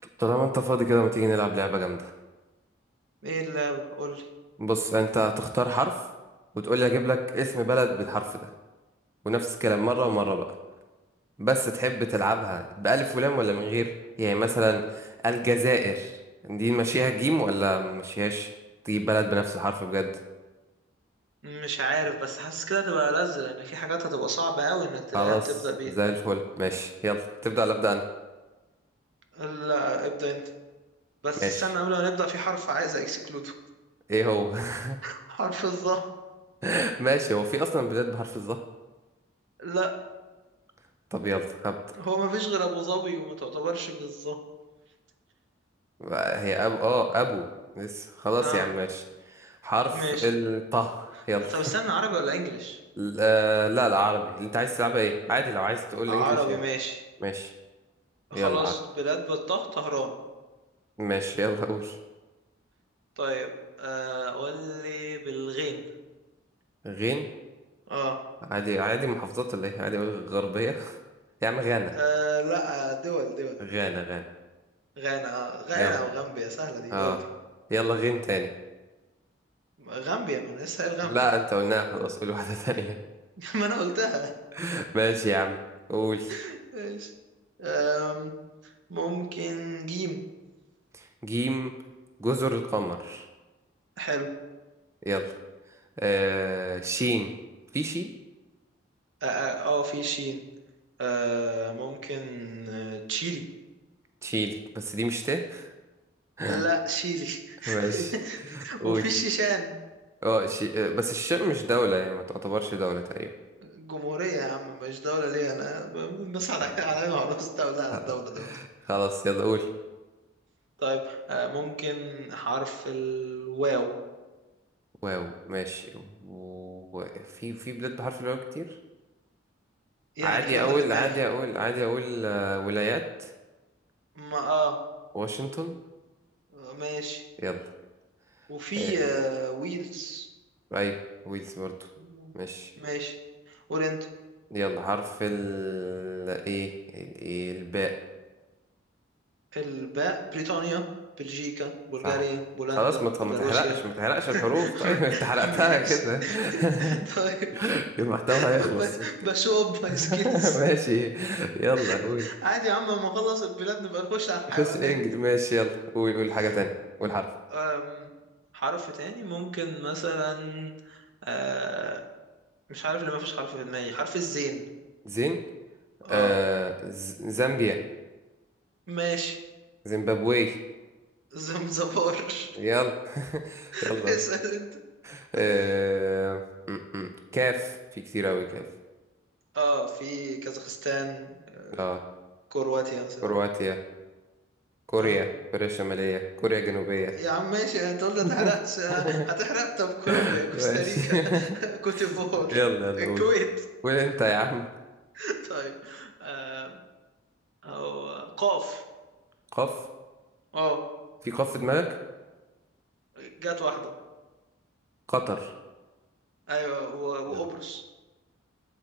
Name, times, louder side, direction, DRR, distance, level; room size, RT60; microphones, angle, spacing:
voice 1, 0.2-2.1 4.6-6.1 6.6-8.5 9.2-10.5 11.4-13.9 14.2-16.2 16.4-18.5 18.8-20.1 25.1-25.4 25.9-28.0 31.4-31.7 34.1-35.0 36.6-38.6 41.1-41.8 46.0-47.5 47.8-49.0 49.3-51.6 53.0-56.6 57.2-57.5 58.3-58.7 61.0-62.0 66.8-67.3 68.5-71.0 71.4-71.9 73.6-74.2 75.8-75.9 76.9-77.2 77.7-78.5 81.1-83.0 84.6-85.6 85.9-86.3 91.0-91.7 92.2-93.3 95.1-95.3 96.0-97.3 97.7-98.1 104.2-105.7 106.4-106.6 107.7-108.1 108.5-109.0 110.2-113.3 117.9-118.0 118.4-119.7 125.0-128.6 130.2-133.3 135.1-135.8 137.4-137.6 138.8-139.0 140.7-141.0 141.3-141.7 142.3-142.7 144.5-147.9 152.0-152.2 152.8-157.0 157.5-158.8 160.0-162.3 164.6-166.7 167.0-167.3 175.1-175.4 176.1-177.8 179.8-180.6 182.6-184.2 185.0-186.4 186.7-188.6 191.7-192.0 193.2-193.8 194.9-195.3 195.5-197.1 198.2-198.5 198.9-199.3 200.1-201.4 202.5-203.2 203.8-204.7 209.5-209.8 211.2-211.9 215.1-215.5 217.3-217.4, right 1 dB, 15° right, 7 dB, 0.3 m, -27 dB
voice 2, 3.2-4.3 21.4-26.0 29.3-30.4 31.2-33.5 35.0-36.1 39.6-40.0 41.9-44.4 48.4-48.7 49.9-50.3 51.5-52.8 56.1-57.0 58.3-60.2 63.2-63.5 63.8-65.8 67.9-68.2 71.9-73.6 75.0-77.2 79.8-81.2 83.4-84.3 86.3-87.1 87.6-88.3 88.9-90.2 94.0-94.3 99.2-100.4 101.0-103.4 106.4-109.7 113.6-118.5 120.8-123.9 130.2-131.1 134.2-134.8 136.5-137.2 138.5-140.3 142.0-142.4 142.8-143.2 143.5-144.1 149.5-150.8 151.2-153.8 154.3-157.5 158.3-160.6 161.8-165.0 166.3-166.6 167.5-168.1 168.5-172.0 172.7-174.6 176.0-176.3 178.9-179.4 181.3-182.5 183.7-184.8 189.5-191.9 192.5-193.3 195.0-195.2 197.1-202.6 203.0-203.5 205.1-206.8 207.6-208.8 210.5-210.8 213.2-213.9 216.5-217.8, right 3 dB, 85° right, 5 dB, 0.7 m, -30 dB
7.7 x 3.9 x 4.5 m, 1.1 s
head